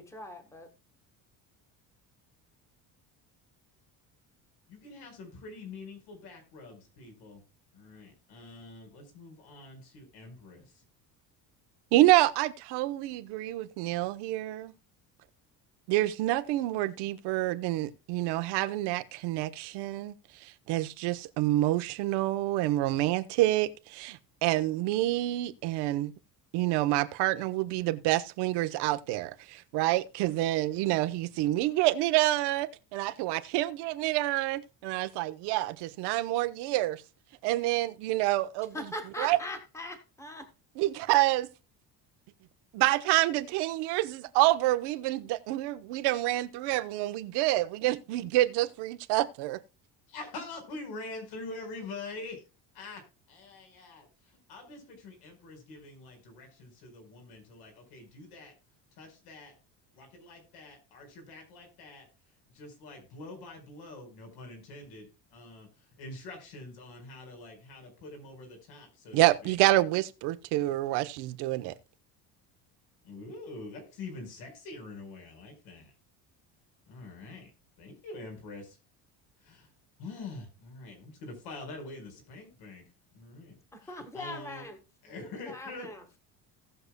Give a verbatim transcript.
try it, but you can have some pretty meaningful back rubs, people. All right, um, let's move on to Empress. You know, I totally agree with Neil here. There's nothing more deeper than, you know, having that connection that's just emotional and romantic. And me and, you know, my partner will be the best swingers out there, right? Because then, you know, he see me getting it on, and I can watch him getting it on. And I was like, yeah, just nine more years. And then, you know, it'll be great. Because by the time the ten years is over, we've been, we're, we done ran through everyone. We good. We gonna be good just for each other. We ran through everybody. Ah, oh yeah. I'm just picturing Empress giving like directions to the woman to like, okay, do that, touch that, rock it like that, arch your back like that, just like blow by blow, no pun intended, uh, instructions on how to like how to put him over the top. So yep, you gotta whisper to her while she's doing it. Ooh, that's even sexier in a way. I like that. All right. Thank you, Empress. All right. I'm just going to file that away in the spank bank. All right. Um,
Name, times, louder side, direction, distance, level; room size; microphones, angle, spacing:
voice 1, 0.0-0.7 38.7-40.4 83.7-84.8 85.5-86.0, left 1 dB, 5° left, 1.4 m, -40 dB
voice 2, 4.7-7.4 7.7-10.8 50.1-52.4 52.7-58.5 59.0-59.5 59.9-62.1 62.5-69.6 73.0-75.9 76.9-77.5 77.8-78.8 79.4-79.7 80.0-82.8 83.1-84.7 85.0-85.9, left 3 dB, 80° left, 4.8 m, -45 dB
voice 3, 11.9-14.7 15.9-20.1 20.4-26.1 26.5-37.0 37.4-38.8 39.2-39.4 40.8-41.5 42.7-49.6 69.1-71.7, right 16 dB, 90° right, 1.1 m, -27 dB
18.0 x 6.8 x 2.3 m
cardioid pair, 175°, 39 cm